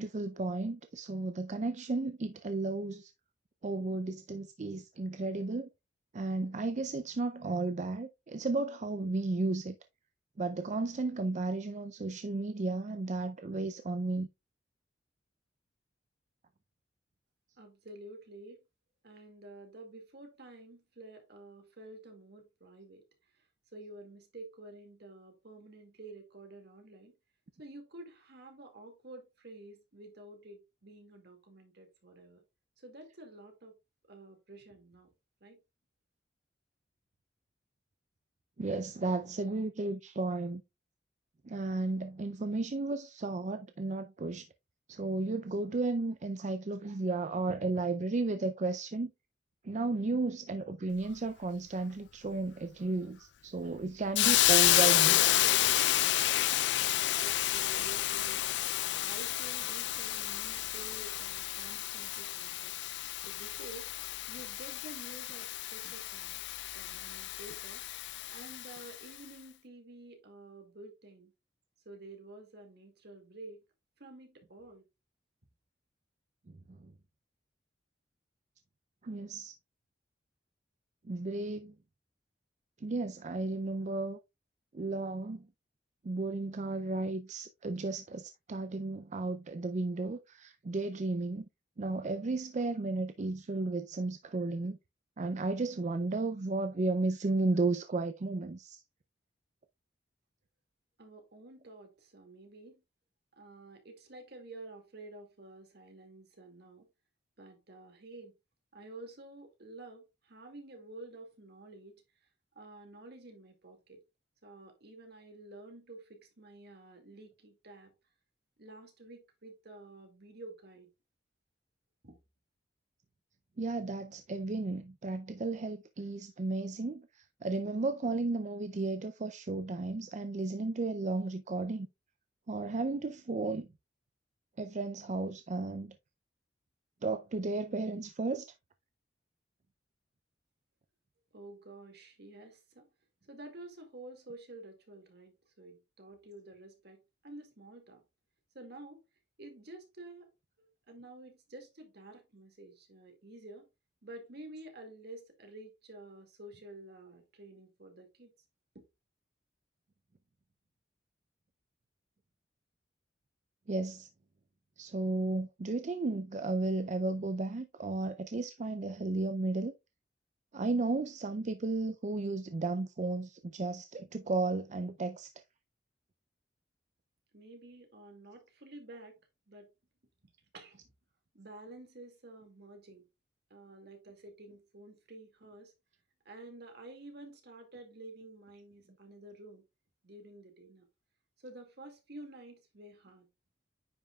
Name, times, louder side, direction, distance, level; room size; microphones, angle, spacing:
voice 1, 0.0-3.1 3.6-5.7 6.1-9.8 10.4-14.3 38.6-40.6 41.4-44.5 44.9-49.1 49.6-55.2 76.5-76.9 79.0-79.6 81.0-81.7 82.8-84.2 84.7-85.5 86.0-91.5 91.8-94.8 95.2-98.8 123.6-131.9 132.5-133.7 134.6-135.9 137.0-138.5 163.7-164.1 164.8-169.7 170.5-175.3, right 3 dB, 40° right, 0.5 m, -34 dB
voice 2, 17.6-18.6 19.0-23.0 23.3-23.4 23.7-27.1 27.6-32.4 32.8-33.7 34.1-35.1 35.4-35.6 57.2-58.5 58.9-62.7 63.3-67.8 68.3-71.3 71.9-73.6 74.0-74.9 101.0-102.8 103.4-106.9 107.4-108.3 108.7-112.0 112.6-114.0 114.4-117.9 118.6-120.9 122.0-122.2 141.3-142.9 143.3-148.0 148.5-149.0 149.4-150.3 150.6-153.7 154.0-158.3 158.7-158.9 177.3-179.2 179.5-179.7 180.2-180.8 181.3-183.1 183.5-185.7 186.3-189.6 190.0-190.9 191.4-193.3, right 2 dB, 60° right, 2.1 m, -50 dB
Hiss, 54.1-68.9, left 14 dB, 65° left, 0.4 m, -30 dB
9.6 x 5.5 x 2.3 m
head